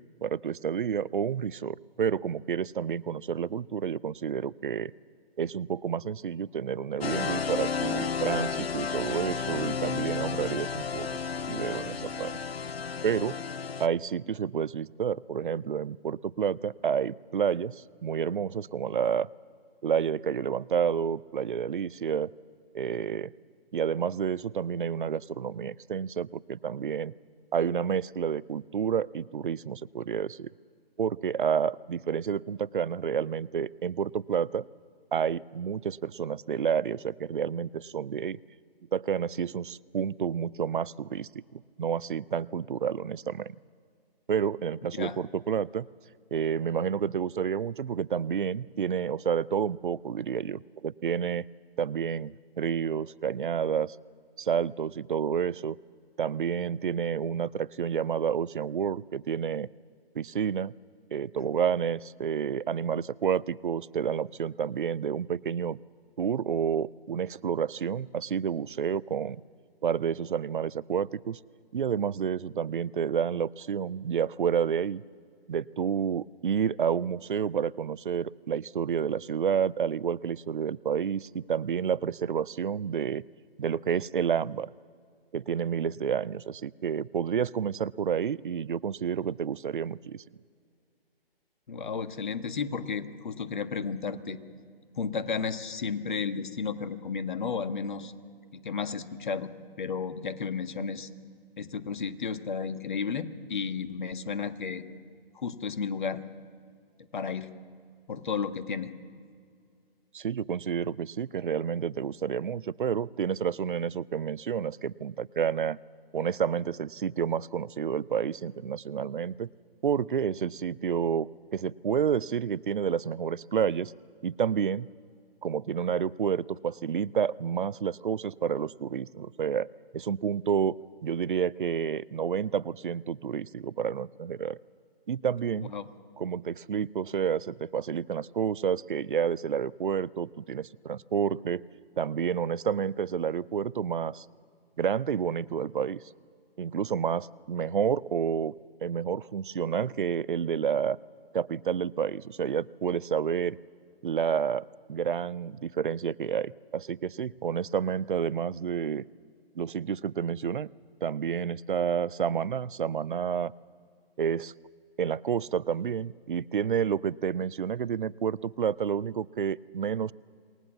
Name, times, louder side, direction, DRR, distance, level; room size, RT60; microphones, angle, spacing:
voice 1, 0.0-4.9 5.4-11.1 11.5-12.3 13.0-13.4 13.8-19.3 19.8-22.3 22.7-23.3 23.7-27.1 27.5-30.5 31.0-34.6 35.1-38.4 38.9-43.6 44.3-45.9 46.3-51.5 51.8-54.0 54.4-55.8 56.2-59.7 60.1-60.7 61.1-65.8 66.2-69.4 69.8-71.4 71.7-75.0 75.5-83.2 83.6-84.7 85.3-90.2 110.1-115.8 116.1-119.5 119.8-123.9 124.2-124.9 125.4-129.7 129.9-134.6 135.1-135.7 136.2-141.6 142.0-144.3 144.8-146.0 146.6-148.5 148.8-151.0 151.3-153.6 154.0-159.0 159.6-160.7 161.0-163.5 164.2-164.5 165.0-170.1, right 7 dB, 55° right, 23 dB, 0.5 m, -29 dB
sound 1, 7.0-13.9, left 6 dB, 80° left, 0.7 m, -32 dB
voice 2, 91.7-94.4 95.0-98.1 98.5-99.5 99.8-101.1 101.6-104.8 105.3-106.2 107.1-107.5 108.1-108.9 135.6-135.9, left 5 dB, 50° left, 11 dB, 1.6 m, -33 dB
27.0 x 19.5 x 7.3 m, 2.3 s
figure-of-eight pair, 140°, 30 cm